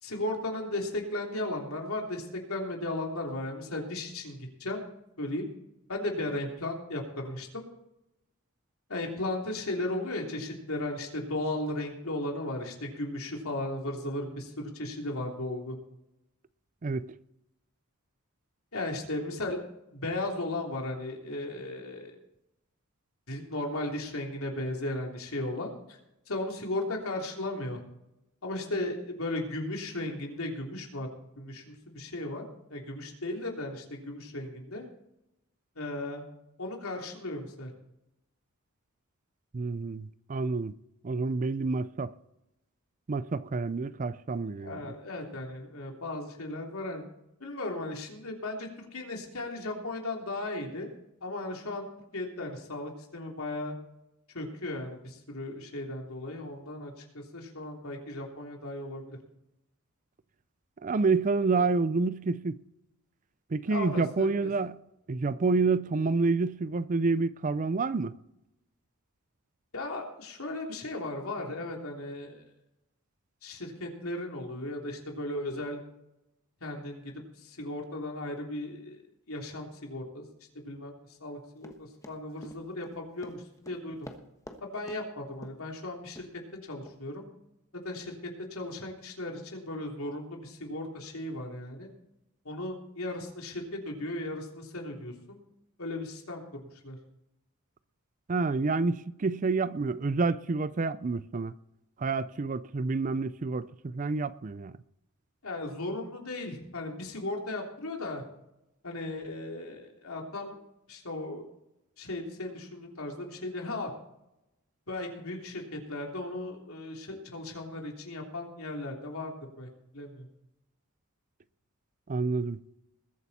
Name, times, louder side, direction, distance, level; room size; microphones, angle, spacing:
voice 1, 0.0-4.8 5.2-5.5 5.9-7.6 8.9-15.8 18.7-19.6 19.9-22.1 23.3-26.0 26.3-27.8 28.4-31.1 31.4-32.4 32.7-34.9 35.8-36.2 36.6-37.7 44.6-47.0 47.4-50.9 51.2-51.9 52.1-53.7 54.3-59.2 63.7-64.3 69.7-72.4 73.4-75.8 76.6-79.0 79.3-80.2 80.5-80.9 81.2-84.1 84.6-86.3 86.6-87.3 87.8-88.2 88.5-91.9 92.4-95.4 95.8-97.0 105.4-108.2 108.8-110.6 110.9-111.4 112.0-113.9 114.9-120.3, left 2 dB, 80° left, 3.3 m, -36 dB
voice 2, 16.8-17.1 39.5-40.7 41.0-42.1 43.1-44.8 60.8-62.6 63.5-64.8 65.1-68.2 98.3-101.5 102.0-104.7 122.1-122.6, right 3 dB, 35° right, 0.4 m, -28 dB
Run, 81.6-84.6 84.9-85.0 85.4-85.7 86.2-86.3 86.9-87.0, left 1 dB, 15° left, 1.3 m, -47 dB
21.0 x 8.7 x 4.3 m
head